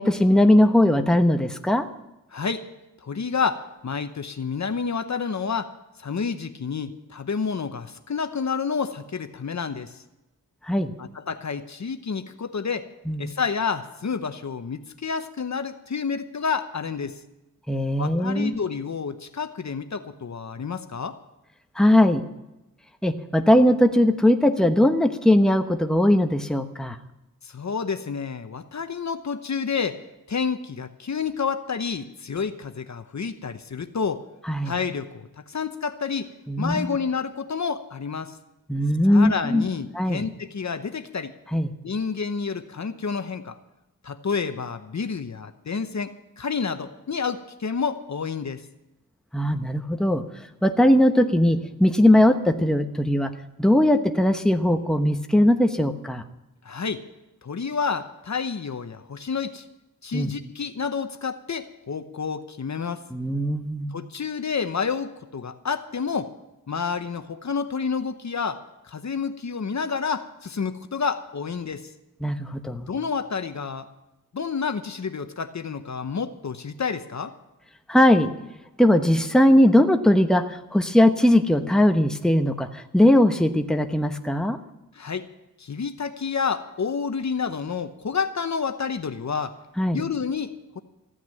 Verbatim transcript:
年南の方へ渡るのですか？はい、鳥が毎年南に渡るのは寒い時期に食べ物が少なくなるのを避けるためなんです。はい。暖かい地域に行くことでうん。餌や住む場所を見つけやすくなるというメリットがあるんです。へ渡りえ。鳥を近くで見たことはありますか？はい。え、渡りの途中で鳥たちはどんな危険に遭うことが多いのでしょうか？そうですね。渡りの途中で天気が急に変わったり、強い風が吹いたりすると、はい。体力をたくさん使ったり、うん。迷子になることもあります。うさらーん。に、はい。天敵が出てきたり、はい。人間による環境の変化、例えばビルや電線、狩りなどに遭う危険も多いんです。ああ、なるほど。渡りの時に道に迷った鳥鳥はどうやって正しい方向を見つけるのでしょうか？はい。鳥は太陽や星の位置、地うん。磁気などを使って方向を決めまうーす。ん。途中で迷うことがあっても、周りの他の鳥の動きや風向きを見ながら進むことが多いんです。なるほど。どのあたりが、どんな道しるべを使っているのかもっと知りたいですか？はい。では実際にどの鳥が星や地磁気を頼りにしているのか、例を教えていただけますか？はい。キビタキやオオルリなどの小型の渡り鳥は、はい。夜に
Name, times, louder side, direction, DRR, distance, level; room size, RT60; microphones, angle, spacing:
voice 1, 0.0-1.9 10.7-10.9 13.1-13.3 17.7-18.6 21.8-22.2 23.0-27.0 34.5-34.7 36.5-37.0 38.7-39.6 39.9-40.3 41.5-41.7 49.3-50.2 50.6-53.3 53.6-56.2 60.1-60.3 63.1-64.0 72.2-72.9 77.9-78.3 78.8-84.6 89.8-90.0, left 1 dB, ahead, 6 dB, 1.0 m, -19 dB
voice 2, 2.3-2.7 3.0-5.7 6.0-10.0 11.0-12.9 13.2-17.2 18.0-21.2 27.4-30.0 30.3-34.2 34.6-36.3 36.6-38.4 39.1-41.3 41.8-43.6 44.0-48.6 56.6-57.0 57.4-59.6 60.0-63.0 63.9-66.3 66.7-71.9 72.9-73.9 74.3-77.3 84.9-85.3 85.6-89.5 89.9-90.8, left 5 dB, 55° left, 9 dB, 0.9 m, -29 dB
15.0 x 9.2 x 9.1 m, 0.95 s
wide cardioid pair, 95°, 34 cm